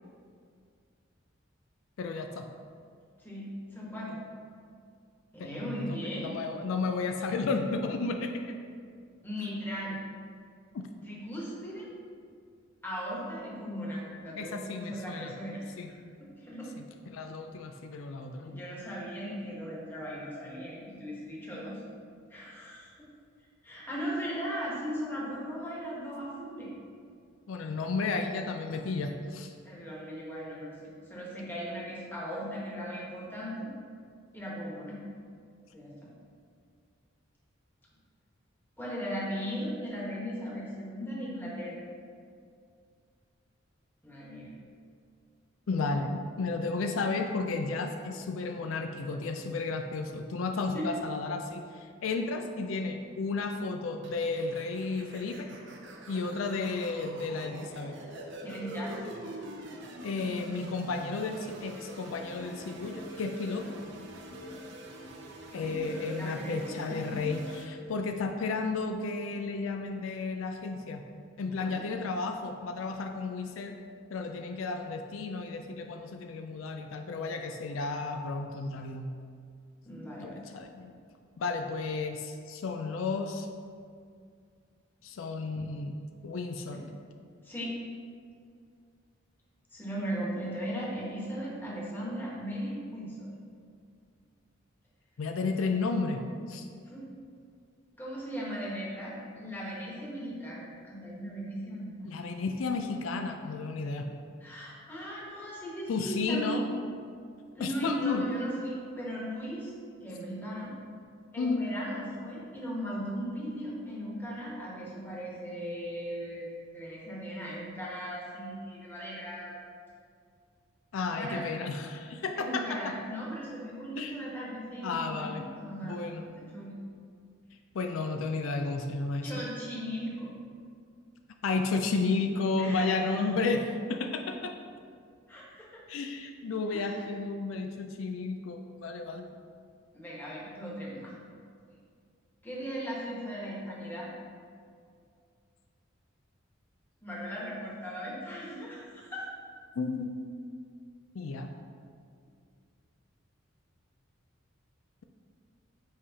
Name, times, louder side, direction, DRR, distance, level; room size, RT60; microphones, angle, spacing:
voice 1, 2.0-2.5 5.4-8.4 10.7-10.8 14.4-15.3 15.8-15.9 16.8-18.6 27.5-29.5 45.7-55.5 56.1-57.9 60.0-63.8 65.5-71.0 71.4-73.8 74.1-79.1 80.2-80.9 81.4-83.5 85.0-86.0 86.2-86.8 95.2-96.2 96.5-96.7 102.0-104.1 105.9-106.7 107.6-108.2 111.4-111.6 120.9-122.9 124.0-124.2 124.8-125.4 125.8-126.3 127.7-129.3 131.4-133.6 133.9-134.5 135.9-139.3 149.8-150.1 151.1-151.5, left 3 dB, 80° left, 5 dB, 0.4 m, -33 dB
voice 2, 3.2-4.2 5.3-6.3 9.2-10.0 11.0-11.9 12.8-16.7 18.4-21.8 22.3-22.9 23.6-26.7 29.6-33.7 34.3-35.0 35.7-35.9 38.8-41.8 44.0-44.5 50.7-50.9 58.4-59.0 63.6-63.7 65.5-67.1 71.6-71.8 79.8-80.4 86.7-86.8 87.4-87.8 89.7-93.3 96.9-97.1 98.0-102.1 104.4-106.6 107.5-109.7 110.0-110.7 111.3-116.5 116.7-119.6 121.0-121.4 122.4-126.8 129.2-130.3 132.6-133.2 135.3-135.8 136.7-137.1 139.9-141.1 142.4-144.1 147.0-149.3, equal, 10° left, -5 dB, 1.3 m, -38 dB
sound 1, 54.0-67.6, right 1 dB, 65° right, 0.7 m, -45 dB
7.6 x 4.7 x 2.9 m, 2.2 s
head